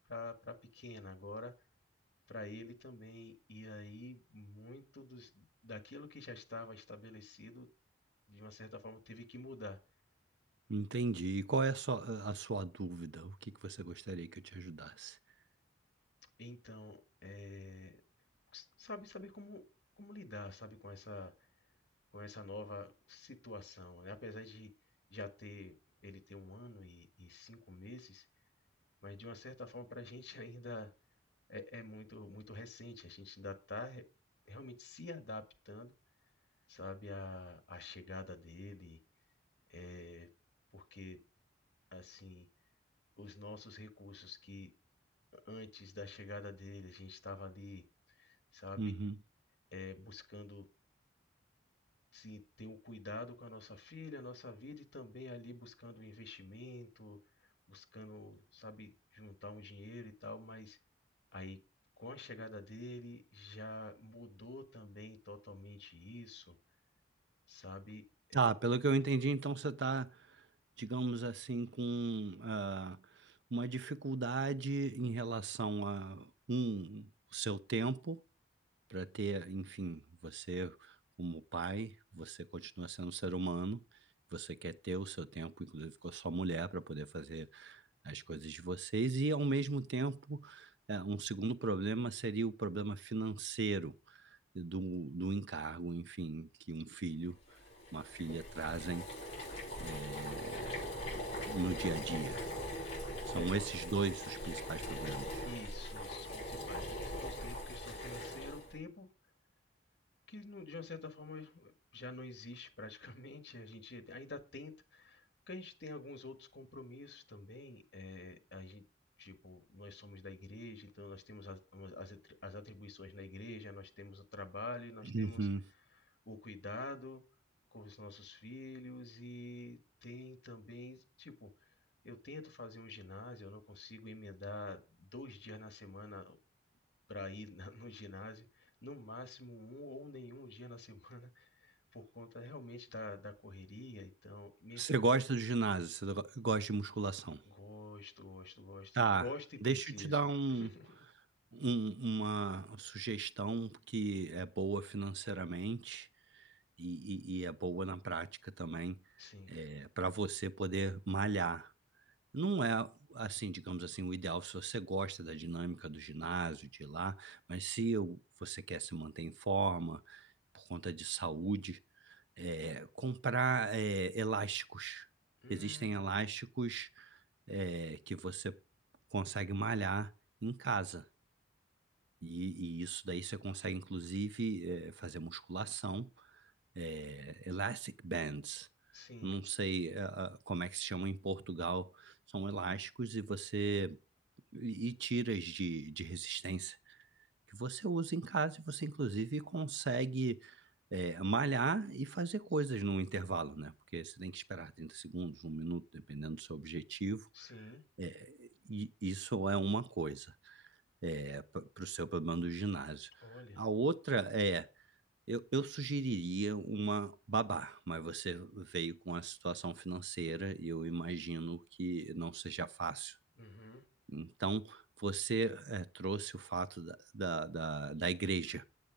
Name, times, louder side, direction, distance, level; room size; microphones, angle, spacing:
voice 1, 0.1-1.5 2.3-7.7 8.3-9.8 16.4-18.0 18.5-19.6 20.0-21.3 22.1-24.7 25.1-25.8 26.0-28.3 29.0-30.9 31.5-34.0 34.5-35.9 36.7-39.0 39.7-40.3 40.7-41.2 41.9-42.5 43.2-44.7 45.3-47.8 48.2-48.9 49.7-50.7 52.1-57.2 57.7-60.8 61.3-61.6 62.0-66.6 67.5-68.0 68.3-68.5 102.7-102.9 103.4-103.5 105.5-109.1 110.3-118.8 119.2-125.5 126.3-127.2 127.7-131.5 132.0-136.4 137.1-144.9 147.5-150.2 150.5-150.9 159.2-159.6 175.4-176.2 188.9-189.4 207.3-207.8 213.2-213.6 223.4-223.9, left 2 dB, 70° left, 1.8 m, -48 dB
voice 2, 10.7-15.2 48.8-49.1 68.3-70.1 70.8-73.0 73.5-78.2 78.9-80.9 81.2-83.8 84.3-94.0 94.5-97.4 97.9-99.1 99.8-100.9 101.5-102.4 103.3-105.5 125.1-125.6 144.8-147.4 148.9-149.3 149.6-150.7 151.5-156.1 156.8-159.0 159.5-161.7 162.3-170.3 170.5-171.8 172.4-175.1 175.5-177.1 177.5-178.6 179.1-180.1 180.4-181.1 182.2-186.1 186.8-188.7 189.2-194.0 194.5-196.8 197.5-200.6 200.9-207.2 208.0-210.6 211.0-213.1 213.6-214.7 215.3-223.2 224.1-228.6, right 4 dB, 85° right, 0.7 m, -37 dB
Boiling, 97.5-108.8, equal, 35° left, 6.7 m, -42 dB
8.9 x 8.1 x 5.2 m
head